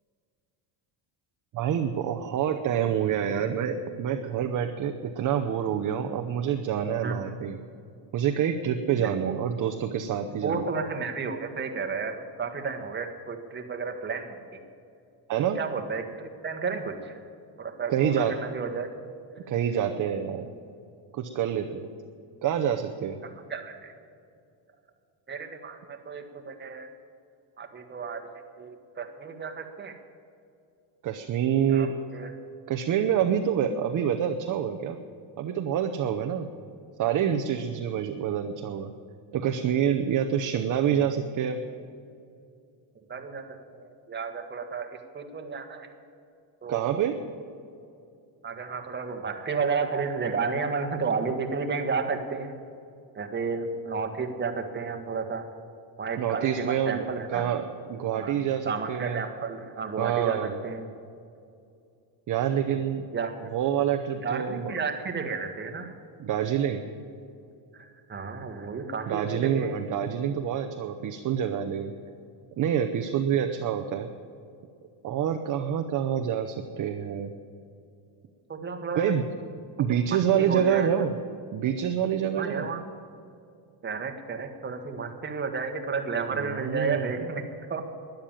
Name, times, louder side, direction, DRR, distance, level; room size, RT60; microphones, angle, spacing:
voice 1, 1.5-7.6 8.1-10.7 15.3-15.6 17.9-18.4 19.5-20.5 21.1-21.9 22.4-23.2 31.0-31.9 32.7-35.0 35.4-36.5 37.0-38.9 39.3-41.6 46.7-47.2 56.2-57.6 57.9-59.2 60.0-60.6 62.3-63.0 63.5-64.7 66.2-66.8 69.1-71.9 72.6-74.1 75.0-77.3 79.0-79.2 79.8-81.1 81.5-82.7 86.3-87.2, right 9 dB, 40° right, 6 dB, 0.8 m, -27 dB
voice 2, 9.0-9.3 10.4-14.4 15.4-17.2 17.6-18.9 23.5-23.9 25.3-26.9 27.6-30.0 31.7-32.3 43.1-45.9 46.6-47.1 48.4-52.5 53.1-55.4 56.0-57.5 58.1-58.4 58.6-60.9 62.7-62.8 63.1-63.3 64.2-65.9 67.7-69.8 78.5-79.1 80.4-80.9 82.4-82.8 83.8-87.4 87.7-87.8, right 5 dB, 20° right, 4 dB, 1.5 m, -32 dB
12.5 x 10.5 x 9.0 m, 2.5 s
cardioid pair, 140°, 49 cm